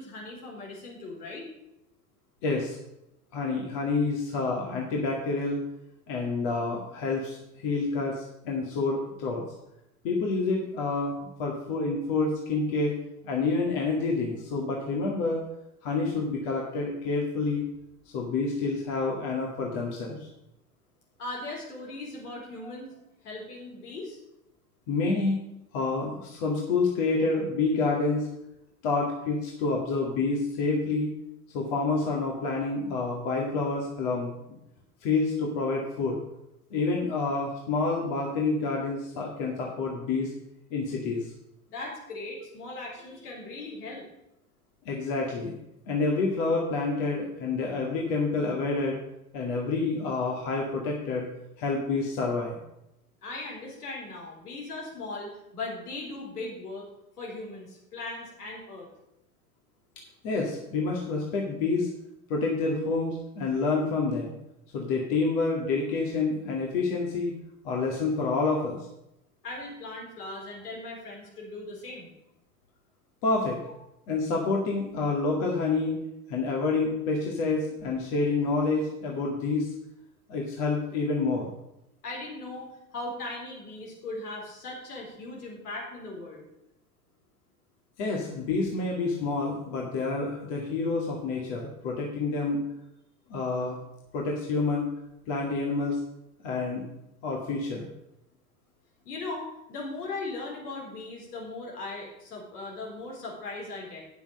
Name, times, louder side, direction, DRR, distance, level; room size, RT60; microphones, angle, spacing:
voice 1, 0.0-1.5 21.2-22.9 23.2-24.2 41.7-44.1 53.2-56.9 57.2-58.9 69.4-72.1 82.0-86.4 99.0-104.0, left 2 dB, 80° left, -2 dB, 4.4 m, -38 dB
voice 2, 2.4-2.8 3.3-5.6 6.1-9.4 10.0-12.9 13.2-15.4 15.8-17.6 18.1-20.2 24.9-25.4 25.7-28.3 28.8-31.1 31.5-34.3 35.0-36.2 36.7-40.3 40.7-41.3 44.9-45.5 45.9-49.0 49.3-51.3 51.6-52.6 60.2-61.9 62.3-64.3 64.7-67.3 67.6-68.8 73.2-73.6 74.1-76.0 76.3-79.7 80.3-81.5 88.0-92.6 93.3-93.8 94.1-94.9 95.3-96.0 96.4-96.9 97.2-97.9, left 3 dB, 55° left, -1 dB, 2.2 m, -28 dB
9.2 x 7.0 x 6.5 m, 0.86 s
hypercardioid pair, 95°, 45 cm